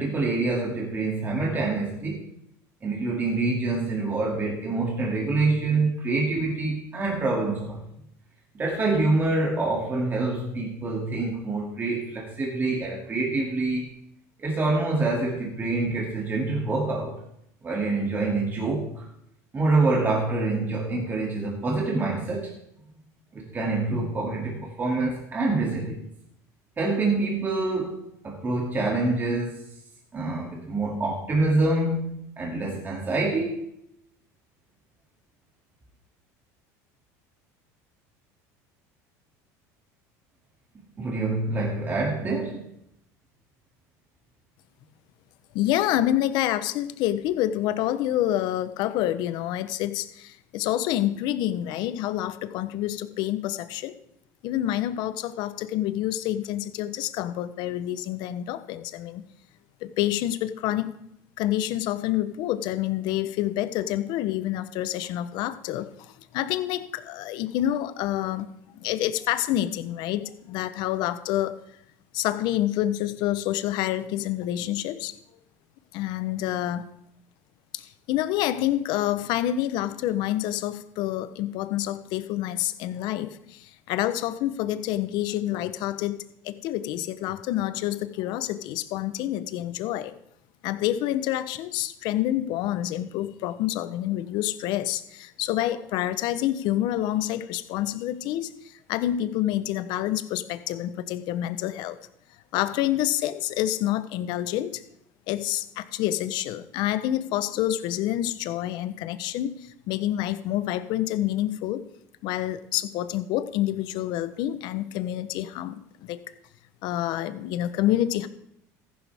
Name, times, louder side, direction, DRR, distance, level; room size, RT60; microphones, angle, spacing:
voice 1, 0.0-2.3 2.8-7.8 8.5-13.9 14.4-17.2 17.6-19.0 19.5-22.5 23.3-26.1 26.8-29.6 30.1-32.0 32.4-33.7 41.0-42.7, right 3 dB, 25° right, -2 dB, 2.6 m, -26 dB
voice 2, 45.5-54.0 54.4-59.2 59.8-61.0 61.4-71.5 72.1-75.1 75.9-76.9 77.7-90.1 90.6-102.0 102.5-104.8 105.3-111.8 112.2-116.2 116.8-118.3, left 13 dB, 65° left, 12 dB, 1.0 m, -28 dB
14.5 x 11.0 x 3.6 m, 0.75 s
supercardioid pair, 120°, 8 cm